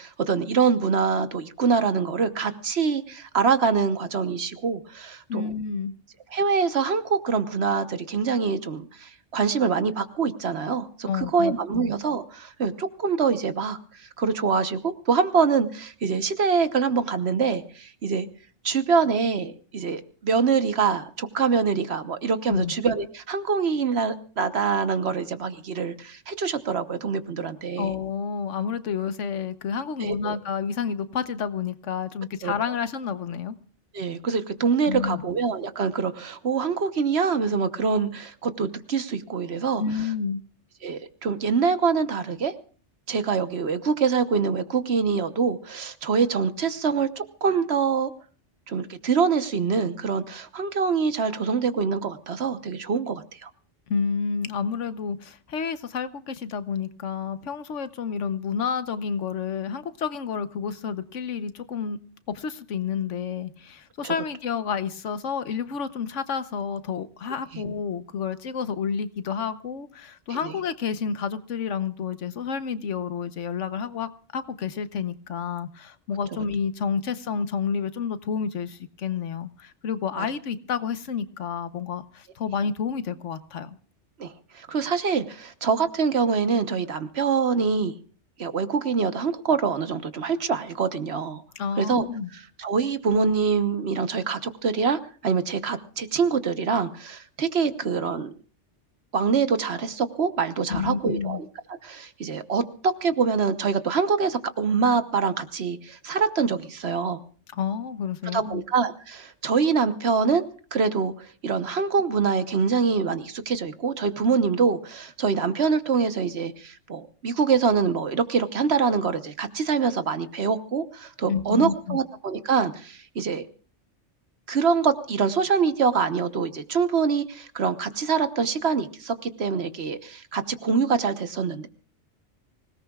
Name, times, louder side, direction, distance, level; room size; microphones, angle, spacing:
voice 1, 0.0-5.5 6.3-18.3 18.6-27.9 30.0-30.3 32.4-32.5 33.9-39.8 40.8-42.5 43.1-48.1 48.7-53.5 64.0-64.1 70.3-70.5 80.2-80.3 84.2-87.9 88.4-91.4 91.8-92.1 92.6-98.3 99.1-101.5 101.8-107.2 108.3-110.4 110.7-123.4 124.5-131.7, right 5 dB, 65° right, 1.3 m, -25 dB
voice 2, 5.3-5.9 11.0-11.9 22.5-22.7 27.8-33.5 34.9-35.2 39.8-40.4 53.9-62.0 62.3-83.8 91.5-92.3 100.7-101.4 107.5-108.6 121.3-122.0, left 6 dB, 90° left, 1.2 m, -30 dB
25.5 x 17.5 x 2.4 m
omnidirectional pair, 1.2 m